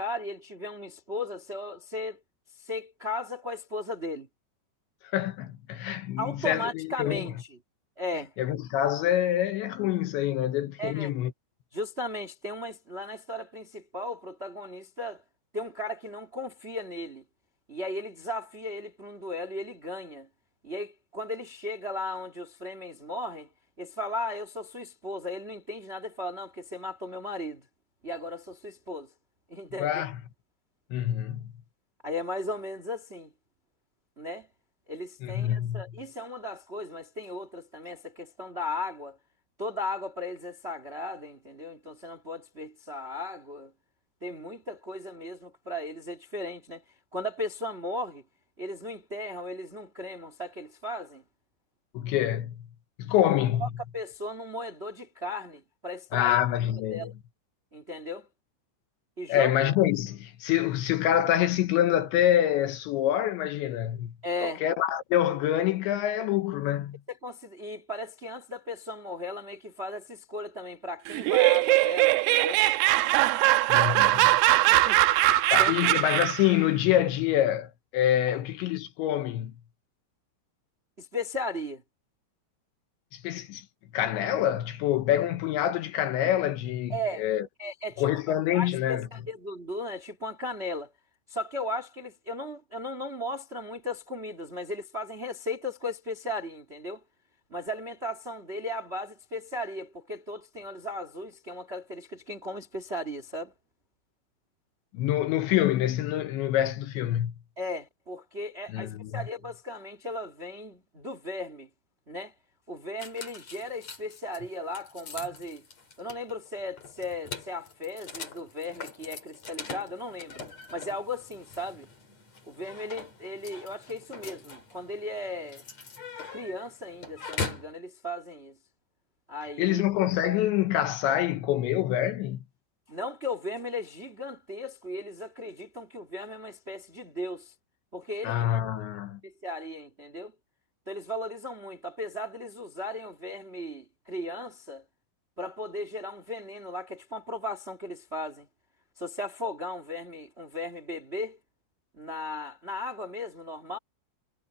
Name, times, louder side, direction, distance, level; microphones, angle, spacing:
voice 1, 0.0-2.2 2.6-4.3 6.2-7.5 8.0-8.3 10.8-11.1 11.7-15.2 15.5-17.2 17.7-20.3 20.6-23.5 23.8-27.6 28.0-29.1 29.5-30.0 32.0-33.3 34.2-34.5 34.9-39.2 39.6-43.7 44.2-46.8 47.1-48.2 48.6-51.2 53.6-56.3 56.9-57.1 57.7-58.3 59.2-59.5 64.2-64.6 67.2-72.6 74.7-75.0 75.6-75.7 81.0-81.8 86.9-87.2 87.6-88.1 88.5-90.9 91.3-97.0 97.5-103.5 107.5-111.7 112.1-112.3 112.7-115.6 116.0-121.9 122.5-125.6 126.3-128.5 129.3-129.8 132.9-137.5 137.9-138.5 139.2-140.3 140.9-144.8 145.4-148.5 149.0-151.4 151.9-153.8, left 1 dB, 45° right, 0.8 m, -36 dB
voice 2, 5.1-7.3 8.4-11.3 29.8-30.2 30.9-31.5 35.2-35.8 51.9-52.7 53.0-53.7 56.1-57.0 59.3-64.1 64.4-67.0 73.7-74.4 75.5-79.5 83.1-83.6 83.9-87.5 88.0-89.1 104.9-107.3 108.7-109.3 129.6-132.4 138.2-139.2, left 12 dB, 70° left, 3.1 m, -26 dB
Laughter, 71.1-76.5, right 17 dB, 90° right, 3.4 m, -21 dB
sound 1, 113.0-127.7, left 4 dB, 35° left, 4.8 m, -42 dB
omnidirectional pair, 5.9 m